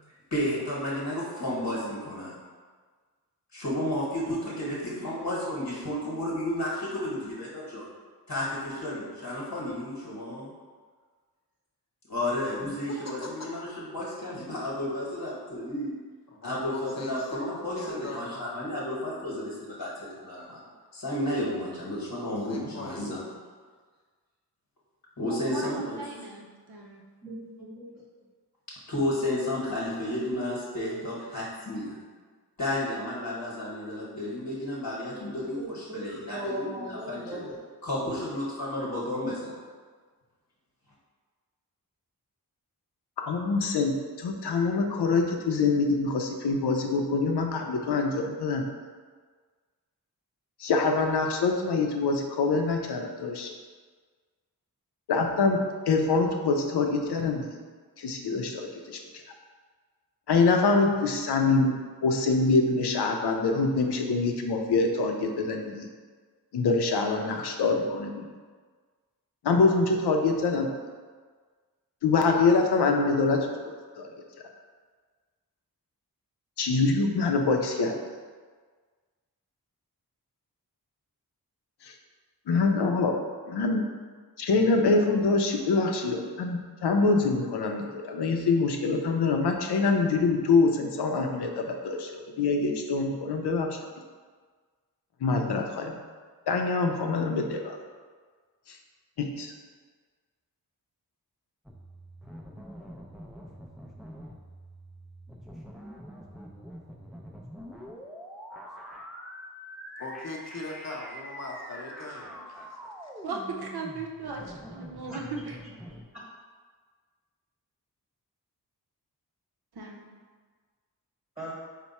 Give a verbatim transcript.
بهتر مگه نگفت فام بازی میکنن؟ شما مافیا دوتا گرفتی فام بازی کن دیگه، شل کن برو بیرون نقشه تو بگو دیگه بهتر جان. تحت فشاری شنفانی شما؟ آره روزی که بازی میگه من شد باکس کردی با ابوالفضل رفتاری. ابوالفضل رفتاری من باکس کردم من شهروندی ابوالفضل تازه رسید به قتلتون دارم من سنگ نیاد رو من کم داشت من آمبوی میشم عزیزم. حسین سام تو حسین سام خلیفه یه دونه از بهتاب حتمی دنگم من قرار از زمین دارد بریم بگیرم بقیه‌تون داریم خوش بلهی نداریم نفر که کاپوشو لطفا من رو با گام بزن. اما حسین تو تمام کارهایی که تو زندگی می‌خواستی توی بازی بکنی و من قبل تو انجام دادم. شهروند نقشدار مگه تو بازی کاور نکردم داشت. رفتم عرفان رو تو بازی تارگت کردم دیگه. کسی که داشت تارگتش میکرد. این نفهم تو صمیم حسین یه دونه شهروند رود نمیشه با یک مافیا تارگت بزنی این داره شهروند نقشدار میکنه. من باز اونجا تارگت زدم. تو بقیه رفتم علی عدالت رو تو بازی تارگت کردم. چجوری رو منو باکس کرد؟ من آقا من چینم عرفان داشت ببخشید من چند بازی میکنم دیگه الان یه سری مشکلات هم دارم. من چینم اینجوری بود تو حسین سام امین عدالت داشت دیگه اگه اشتباه میکنم ببخشید معذرت خواهیم دنگم هم میخوام بدم به دلار. نیکس اوکی کیره خرم ما مسخره داریم وای خبر داشت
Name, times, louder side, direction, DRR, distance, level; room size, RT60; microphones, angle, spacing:
voice 1, 0.0-2.3 3.5-7.9 8.3-10.5 12.1-15.9 16.4-20.6 20.9-23.2 25.2-26.0 28.9-32.0 32.6-37.4 37.8-39.5, left 1 dB, 60° left, -6 dB, 1.1 m, -32 dB
voice 2, 12.9-13.5 16.3-18.5 22.2-23.2 110.0-112.3 112.7-112.8, left 2 dB, 45° left, -1 dB, 0.7 m, -39 dB
voice 3, 25.2-27.0 112.2-112.4 113.2-115.6 119.7-120.0, right 3 dB, 75° right, 0 dB, 0.7 m, -38 dB
voice 4, 27.2-28.0 35.6-37.5 115.1-115.2 121.4-121.5, right 1 dB, 15° right, -7 dB, 1.1 m, -39 dB
voice 5, 43.2-48.7 50.6-53.5 55.1-55.6 55.9-57.5 58.0-59.0 60.3-65.9 66.5-68.3 69.4-70.8 72.0-74.1 76.6-78.0 81.8-81.9 82.5-83.1 83.5-83.8 84.4-93.8 95.2-96.0 96.5-97.8 98.7-98.8 99.2-99.5, left 3 dB, 85° left, 3 dB, 0.6 m, -25 dB
sound 1, 101.6-116.0, equal, ahead, 0.4 m, -45 dB
4.5 x 2.2 x 4.1 m, 1.5 s
wide cardioid pair, 85°, 39 cm